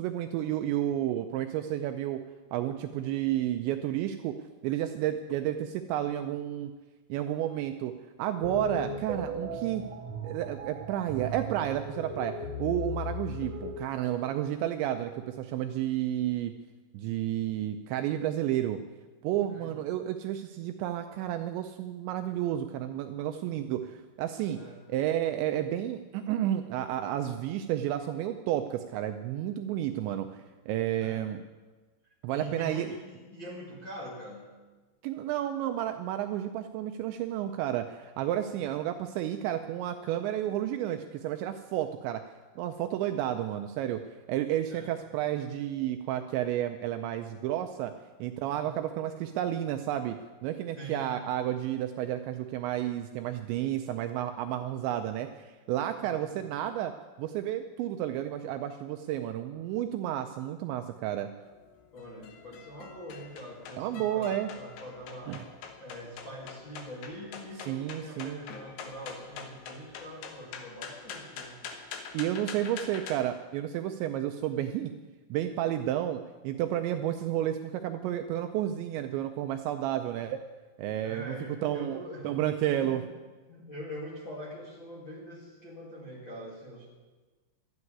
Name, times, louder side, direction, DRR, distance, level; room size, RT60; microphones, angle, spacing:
voice 1, 0.0-2.2 2.5-4.4 4.6-6.7 7.1-7.9 8.2-9.8 10.2-16.5 16.9-18.8 19.2-24.6 24.9-30.4 30.7-31.4 32.2-33.0 35.0-42.2 42.6-44.0 44.3-47.9 48.2-56.9 57.2-61.3 63.8-64.5 65.3-65.4 67.7-68.4 72.1-74.9 75.3-80.4 80.8-81.3 81.6-82.0 82.2-83.0, right 12 dB, 85° right, 7 dB, 2.6 m, -31 dB
sound 1, 8.4-13.7, equal, 45° right, 2.4 m, -37 dB
voice 2, 32.3-34.5 38.5-38.7 44.7-44.9 48.5-48.7 50.7-51.2 56.0-56.3 61.9-65.4 65.8-71.7 72.5-72.9 81.0-82.3 82.8-83.0 83.5-86.9, equal, 45° left, -4 dB, 1.5 m, -44 dB
sound 2, 61.5-73.2, left 6 dB, 70° left, 2.9 m, -45 dB
13.0 x 9.5 x 9.7 m, 1.3 s
omnidirectional pair, 5.7 m